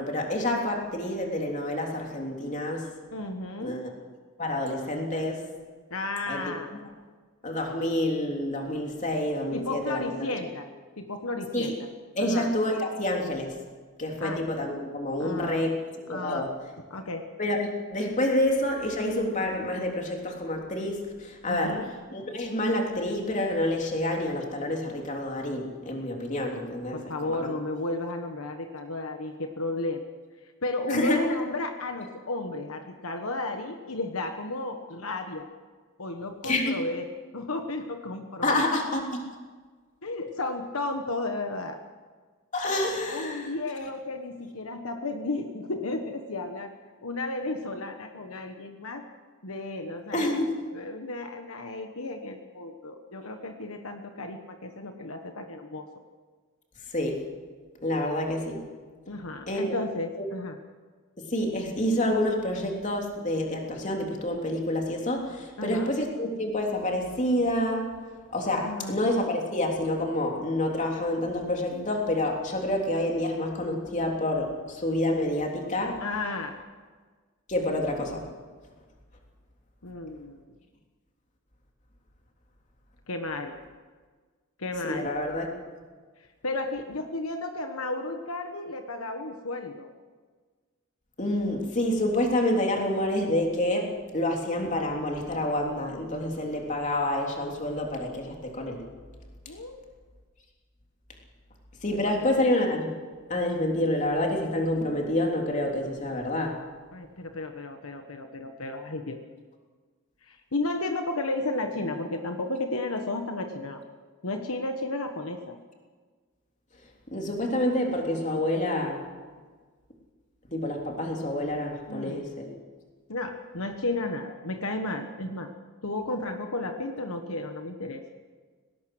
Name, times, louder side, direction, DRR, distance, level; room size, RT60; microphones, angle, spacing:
voice 1, 0.0-2.9 3.6-3.9 4.4-5.4 6.3-6.4 7.4-10.3 11.5-11.7 12.1-13.5 14.0-15.7 16.1-16.5 17.4-21.8 22.1-27.5 30.9-31.3 36.4-36.7 38.4-39.2 42.5-43.5 50.1-50.5 56.9-57.2 57.8-58.6 59.5-59.7 61.3-67.9 68.3-76.0 77.5-78.2 84.8-85.5 91.2-98.8 101.8-102.9 103.3-106.6 117.1-119.0 120.5-122.5, left 1 dB, 35° left, 1 dB, 3.3 m, -28 dB
voice 2, 3.1-3.8 5.9-6.7 9.5-10.7 11.0-11.9 12.2-12.5 14.2-14.4 15.2-15.6 16.1-16.5 16.9-17.2 21.5-21.9 26.9-30.0 30.6-35.5 36.0-38.6 40.0-41.8 43.1-46.7 47.0-49.0 49.4-55.9 59.1-60.6 65.6-65.9 68.6-69.0 76.0-76.5 79.8-80.5 83.1-83.6 84.6-85.1 86.4-89.9 99.5-99.8 102.3-102.4 106.9-109.4 110.2-113.8 114.2-115.6 121.9-122.2 123.1-125.5 125.8-128.0, left 2 dB, 80° left, 5 dB, 1.4 m, -33 dB
18.5 x 18.0 x 7.9 m, 1.5 s
head